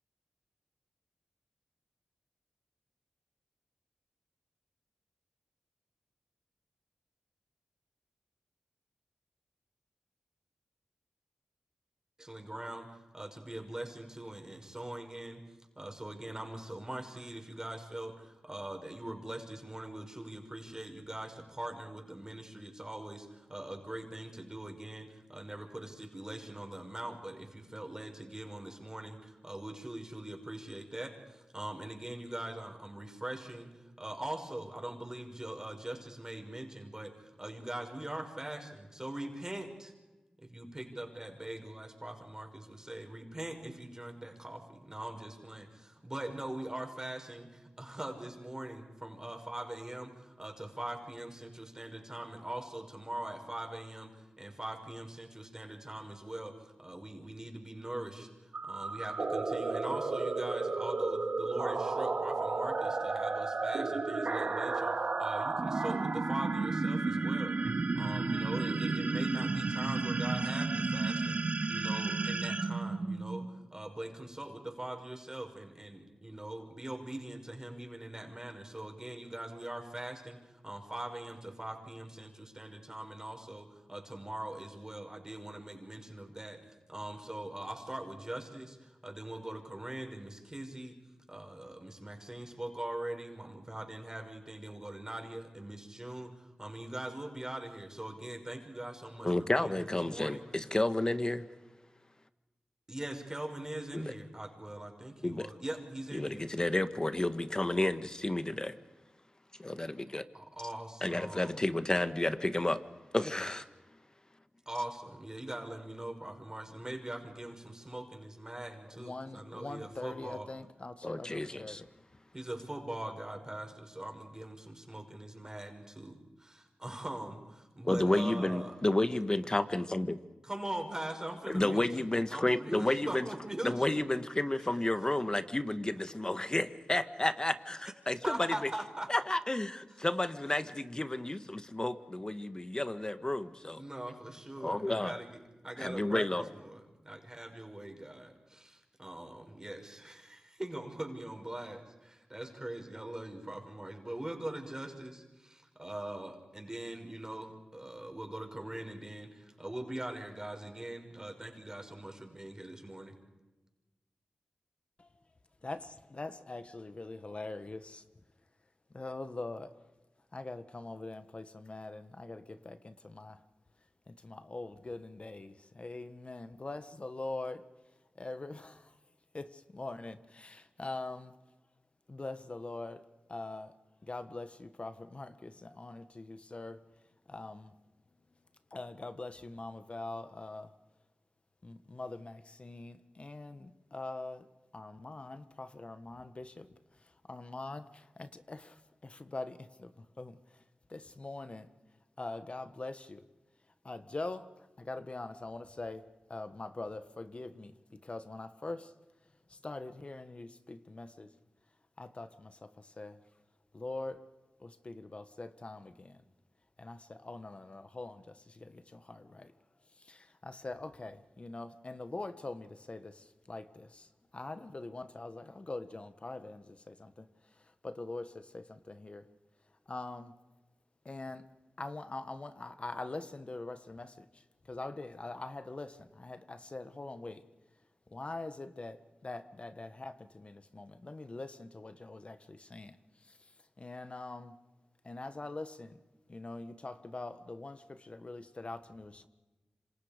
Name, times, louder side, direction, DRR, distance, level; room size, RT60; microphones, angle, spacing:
voice 1, 12.2-15.4 15.8-39.9 40.4-73.5 73.7-91.0 91.3-100.5 102.9-106.4 110.3-111.5 114.7-120.5 122.3-128.7 129.1-129.2 130.4-134.0 138.2-139.1 143.8-163.2, right 1 dB, 25° right, 3 dB, 6.0 m, -42 dB
sound 1, 58.5-73.7, right 3 dB, 65° right, 2.4 m, -32 dB
voice 2, 99.2-101.4 103.9-104.1 105.2-105.5 106.1-108.8 109.6-110.2 111.0-112.8 113.1-113.7 121.0-121.8 127.9-130.2 131.5-133.3 133.6-138.7 139.1-143.8 144.6-145.2 145.8-146.5, left 1 dB, 30° left, 10 dB, 1.7 m, -31 dB
voice 3, 119.0-121.9 165.0-165.1 165.6-168.0 168.9-169.7 170.3-173.4 174.1-177.7 178.1-178.9 179.3-181.3 182.1-183.0 183.3-183.7 184.0-186.8 187.3-187.8 188.7-190.8 191.6-194.5 194.7-200.6 200.9-201.7 202.2-203.3 203.8-204.5 204.8-208.9 209.5-211.3 212.0-213.2 213.7-214.3 214.6-216.2 216.8-219.5 220.0-227.3 227.5-229.3 229.9-230.4 231.0-231.4 231.8-237.4 238.1-243.5 243.8-244.6 245.0-246.0 246.3-249.2, left 2 dB, 45° left, 11 dB, 1.5 m, -43 dB
27.0 x 26.5 x 5.3 m, 1.1 s
cardioid pair, 40°, 3 cm